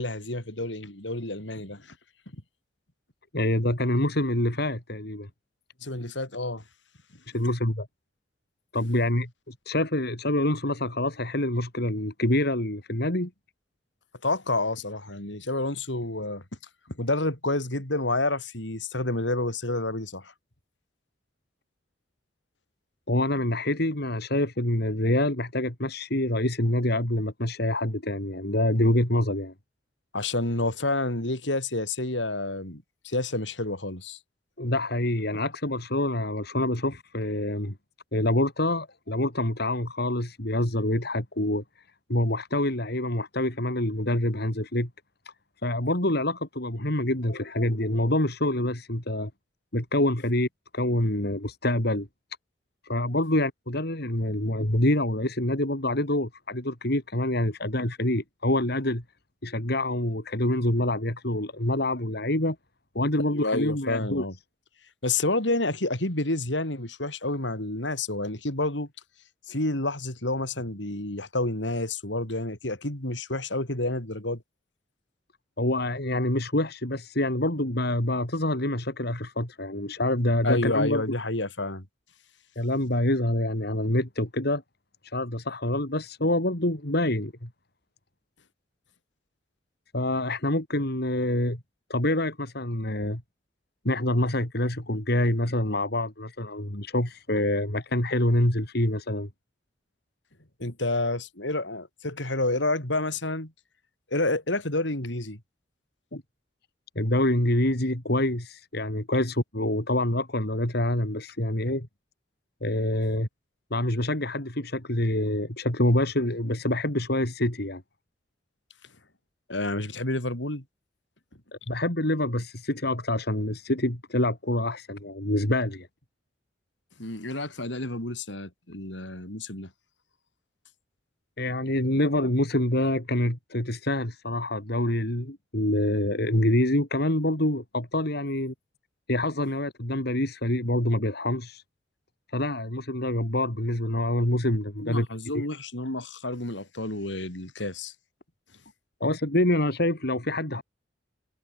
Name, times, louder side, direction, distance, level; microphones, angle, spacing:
voice 1, 0.0-1.9 5.8-6.6 14.2-16.4 17.0-20.3 30.1-34.2 63.3-64.3 65.0-68.9 69.5-74.4 80.4-81.9 100.6-103.5 104.1-105.4 119.5-120.6 127.0-129.7 144.8-147.9, left 2 dB, 80° left, 5.6 m, -29 dB
voice 2, 3.3-5.3 7.3-7.9 8.7-13.3 23.1-29.5 34.6-37.8 38.1-41.6 42.1-44.9 45.6-49.3 49.7-50.5 50.7-52.1 52.8-59.0 59.4-62.6 62.9-64.2 75.6-81.0 82.6-84.6 85.1-87.5 89.9-91.6 91.9-93.2 93.8-99.3 106.1-106.2 107.0-111.9 112.6-113.3 113.7-117.8 121.7-125.9 131.4-138.5 139.1-141.6 142.3-145.1 145.3-145.4 149.0-150.6, left 1 dB, 60° left, 4.3 m, -26 dB
head